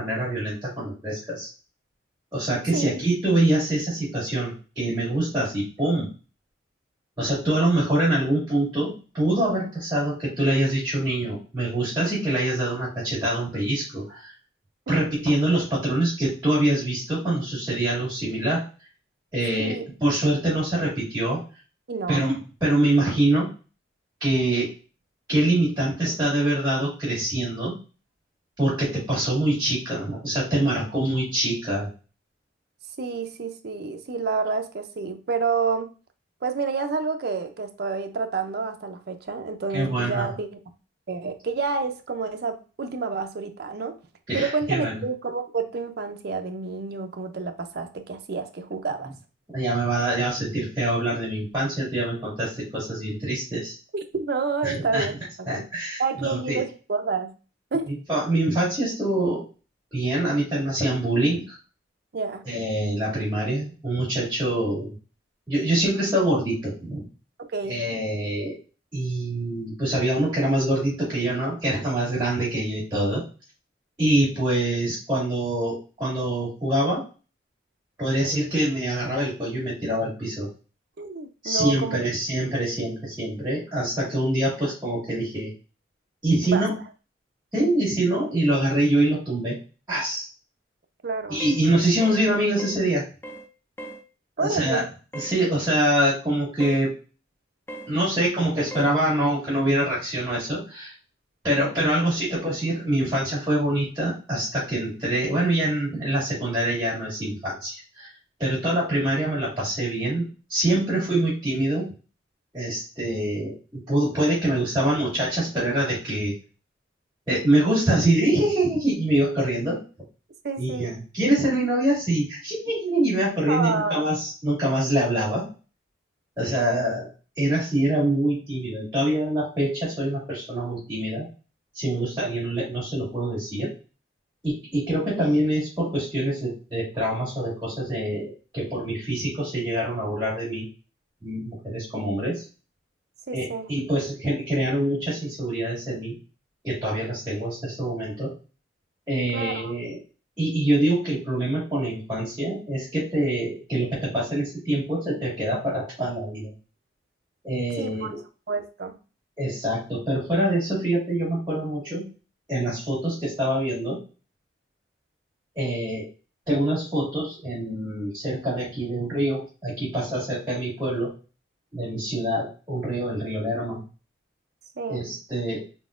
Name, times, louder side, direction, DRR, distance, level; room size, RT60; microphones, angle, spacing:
voice 1, 0.0-1.5 2.3-6.1 7.2-14.3 14.9-18.6 19.3-21.4 22.1-23.5 24.2-24.7 25.3-27.7 28.6-31.9 39.7-40.3 44.3-45.0 49.5-53.8 54.6-55.0 55.5-56.6 58.1-59.5 59.9-61.6 62.4-64.9 65.5-67.1 67.7-68.6 68.9-73.2 74.0-77.0 78.0-80.5 81.4-85.5 86.2-86.8 87.5-89.6 89.9-90.3 91.3-93.1 94.4-94.8 95.1-96.9 97.9-100.9 101.4-108.1 108.4-111.9 112.5-116.3 117.3-119.8 120.6-125.5 126.4-127.1 127.4-131.3 131.7-133.7 134.4-140.6 141.2-142.4 143.3-146.2 146.6-148.3 149.1-150.0 150.4-156.5 157.4-158.2 159.4-162.0 162.5-164.0 165.6-166.1 166.5-171.1 171.7-173.8 174.9-175.6, right 1 dB, 15° right, -8 dB, 2.1 m, -25 dB
voice 2, 21.9-22.3 33.0-35.9 36.4-40.5 41.1-44.0 44.3-49.1 53.9-55.6 56.0-57.3 57.7-57.9 62.1-62.4 67.5-67.8 81.0-82.0 86.4-86.7 91.0-91.4 94.4-94.9 120.4-120.9 123.5-124.1 132.0-132.3 143.3-143.7 149.3-149.7 157.8-158.2 158.5-159.0 174.8-175.0, right 4 dB, 55° right, 6 dB, 0.5 m, -29 dB
sound 1, 91.4-91.6 92.0-92.3 92.6-92.8 93.2-93.5 93.8-94.0 95.1-95.4 96.6-96.9 97.7-97.9 98.7-99.0, right 1 dB, 10° left, 0.4 m, -39 dB
3.7 x 3.7 x 2.5 m, 0.34 s
head